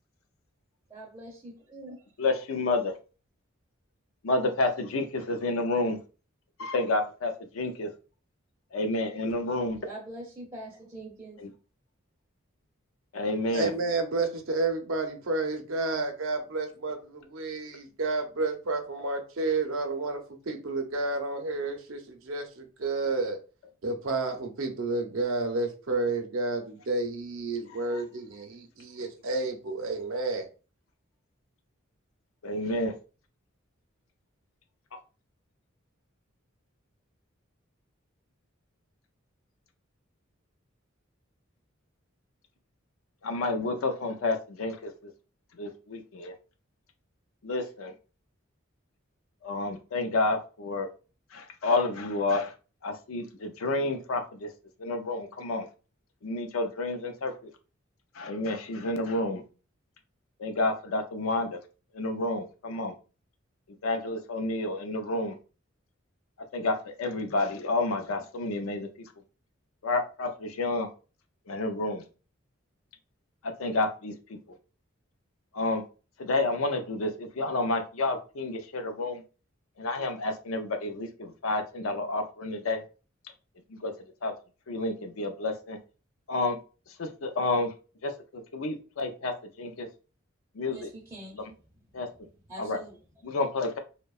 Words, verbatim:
God bless you too. Bless you, Mother. Mother, Pastor Jenkins is in the room. We thank God for Pastor Jenkins. Amen. In the room. God bless you, Pastor Jenkins. Amen. Amen. Blessings to everybody. Praise God. God bless Mother Louise. God bless Prophet Martez. All the wonderful people of God on here. Sister Jessica. The powerful people of God. Let's praise God today. He is worthy and he, he is able. Amen. Amen. I might whip up on Pastor Jenkins this, this weekend. Listen, um, thank God for all of you all. I see the dream prophetess is in the room. Come on. You need your dreams interpreted. Amen. She's in the room. Thank God for Doctor Wanda in the room. Come on. Evangelist O'Neill in the room. I thank God for everybody. Oh my God, so many amazing people. Prophetess Young in the room. I thank God for these people. Um, today I want to do this. If y'all don't mind, y'all ping and share the room. And I am asking everybody to at least give a five, ten dollar offering today. If you go to the top of the tree link, it'd be a blessing. Um, Sister um, Jessica, can we play Pastor Jenkins music? Yes, we can. Um, Pastor. All right. We're gonna play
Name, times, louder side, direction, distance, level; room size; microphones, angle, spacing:
voice 1, 0.9-2.1 9.9-11.4 90.7-90.9 91.1-91.5 92.5-92.9, right 1 dB, 15° right, 0.4 m, -43 dB
voice 2, 2.2-2.9 4.2-6.0 6.6-7.9 8.7-9.9 11.4-11.5 13.1-13.7 17.7-17.8 27.9-28.0 32.4-33.0 43.2-45.1 45.6-46.3 47.4-47.9 49.4-50.9 51.3-52.5 52.8-54.5 54.8-55.7 56.2-57.5 58.1-59.4 60.4-61.6 61.9-62.9 63.8-65.4 66.5-69.1 69.8-70.9 71.5-72.0 73.4-74.4 75.5-75.8 76.2-79.2 79.8-82.8 83.7-83.9 84.2-84.3 84.7-85.8 86.3-86.6 86.9-87.7 88.0-89.9 90.5-90.9 91.3-91.4 91.9-92.1 92.6-92.8 93.2-93.8, left 2 dB, 85° left, 0.4 m, -30 dB
voice 3, 13.5-23.4 23.8-30.4, right 3 dB, 80° right, 0.6 m, -31 dB
2.7 x 2.1 x 2.3 m
head